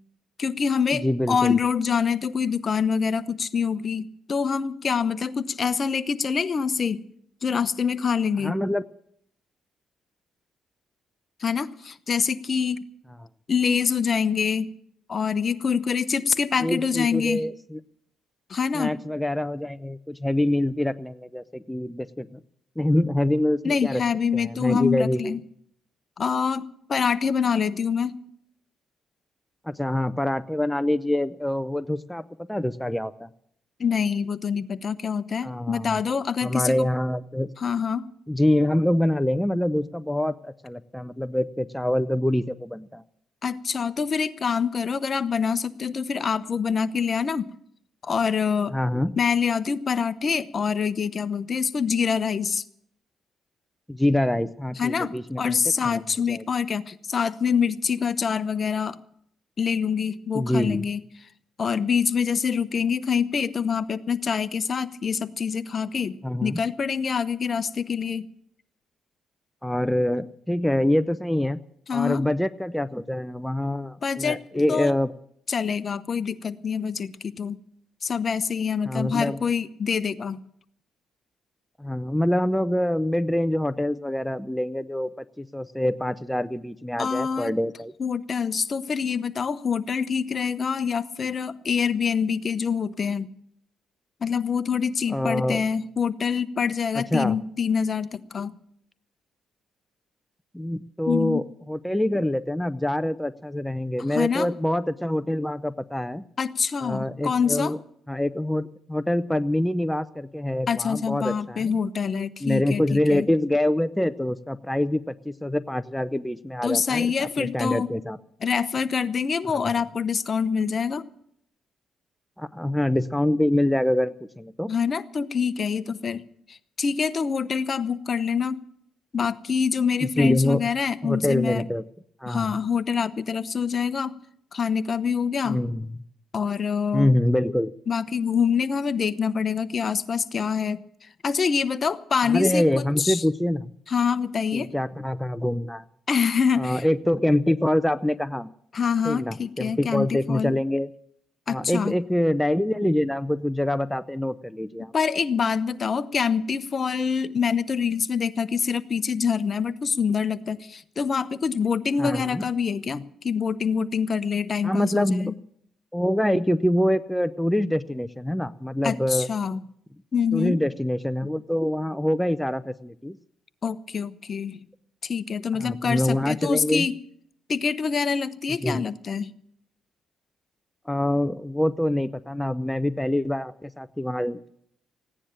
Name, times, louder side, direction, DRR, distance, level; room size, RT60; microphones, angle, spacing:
voice 1, 0.4-7.0 7.4-8.6 11.4-12.8 13.5-14.7 15.1-17.4 18.5-18.9 23.6-25.4 26.2-28.2 33.8-36.9 37.6-38.1 43.4-47.5 48.0-48.8 49.2-52.6 54.8-59.0 59.6-61.0 61.6-68.3 71.9-72.2 74.0-74.4 74.7-74.9 75.5-77.6 78.0-80.4 87.0-87.5 88.0-93.3 94.2-98.5 101.1-101.4 104.1-104.5 106.4-107.7 110.7-113.3 116.6-117.9 118.4-121.0 124.7-126.2 126.5-128.6 129.1-131.6 132.3-134.2 134.5-135.6 136.3-137.1 137.9-140.8 141.2-143.2 143.9-144.7 146.1-146.8 148.7-150.5 151.5-151.9 154.9-165.3 168.8-169.6 170.1-170.6 173.6-174.6 175.0-176.9 177.5-179.3, left 6 dB, 45° left, 14 dB, 0.9 m, -25 dB
voice 2, 1.0-1.6 8.4-8.8 16.6-17.8 18.7-22.4 22.8-24.0 24.3-25.4 29.6-32.2 32.5-33.3 35.4-36.0 36.4-37.5 38.3-43.0 48.7-49.2 53.9-56.0 56.3-56.4 60.3-60.9 66.2-66.6 69.6-71.6 71.9-75.1 78.8-79.4 81.8-87.9 95.1-95.6 96.9-97.4 100.5-106.2 106.8-107.8 108.1-111.8 112.4-118.2 122.4-124.7 130.0-130.7 131.0-131.8 132.2-132.6 135.5-135.9 136.9-137.7 142.2-143.7 144.5-145.8 146.6-148.5 149.0-150.9 151.5-154.9 162.0-162.4 164.6-165.3 165.9-169.3 170.3-173.2 175.6-176.9 178.6-178.8 180.9-184.5, left 1 dB, 5° left, 12 dB, 0.6 m, -25 dB
16.0 x 10.0 x 8.8 m, 0.68 s
cardioid pair, 90°, 0 cm